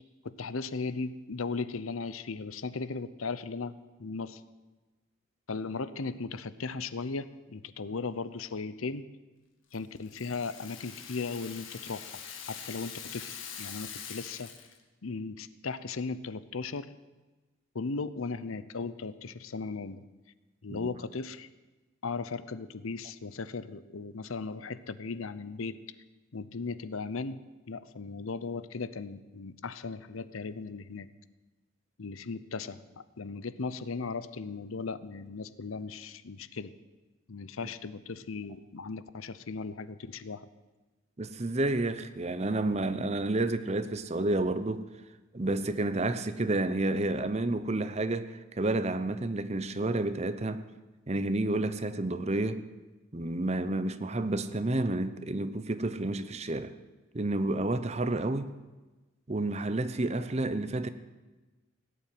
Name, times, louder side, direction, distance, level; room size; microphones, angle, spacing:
voice 1, 0.2-4.4 5.5-9.1 9.7-12.0 12.5-14.5 15.0-16.9 17.7-20.0 20.6-21.5 22.0-25.8 26.3-27.4 27.7-31.1 32.0-32.8 33.2-36.7 37.3-40.5, left 4 dB, 85° left, 0.7 m, -37 dB
Rattle (instrument), 9.7-14.8, left 7 dB, 70° left, 1.8 m, -44 dB
voice 2, 41.2-44.9 45.3-50.6 51.1-52.6 53.1-56.7 57.1-58.5 59.3-60.9, right 2 dB, 30° right, 0.7 m, -30 dB
17.5 x 8.7 x 9.3 m
head